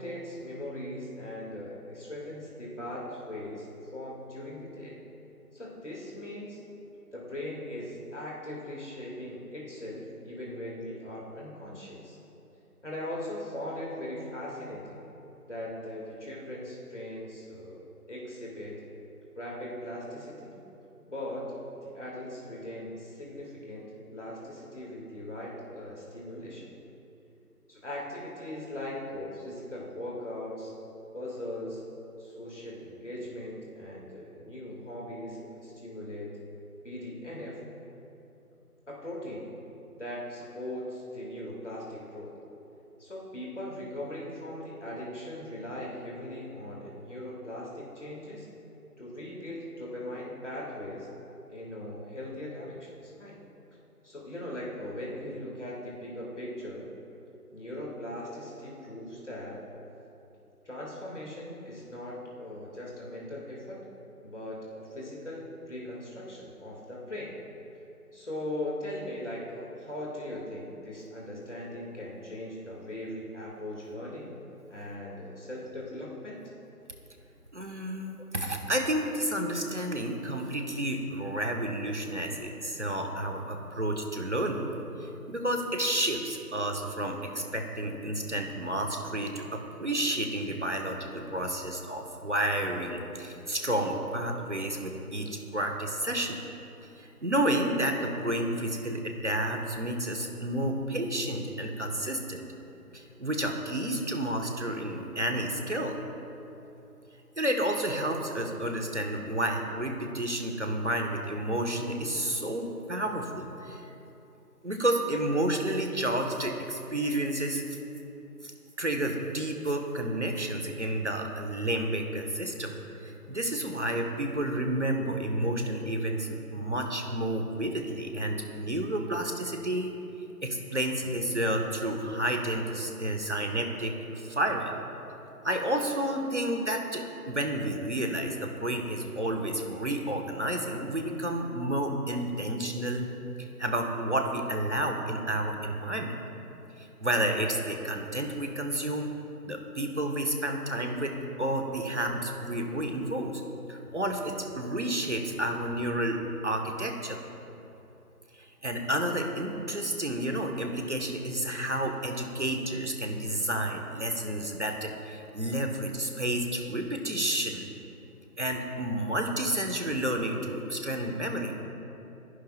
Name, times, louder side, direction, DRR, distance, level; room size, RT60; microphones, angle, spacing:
voice 1, 0.0-5.0 5.5-6.6 7.1-12.2 12.8-15.0 15.5-18.8 19.3-20.5 21.0-21.4 21.8-26.7 27.7-30.7 31.1-36.3 36.8-37.6 38.9-39.5 40.0-42.3 43.0-48.5 49.0-51.1 51.5-53.4 54.0-56.9 57.5-59.6 60.6-63.8 64.2-67.4 68.1-74.3 74.7-76.4, left 1 dB, 50° left, -4 dB, 2.5 m, -39 dB
voice 2, 77.5-84.7 85.0-96.4 96.9-102.4 102.9-106.0 107.4-113.8 114.6-117.6 118.4-118.5 118.8-129.9 130.4-134.7 135.4-143.1 143.4-146.2 146.8-149.1 149.5-153.4 153.7-157.2 158.4-167.6 168.4-171.5, right 1 dB, 50° right, 3 dB, 1.5 m, -30 dB
28.0 x 11.5 x 2.5 m, 2.9 s
figure-of-eight pair, 175°, 46 cm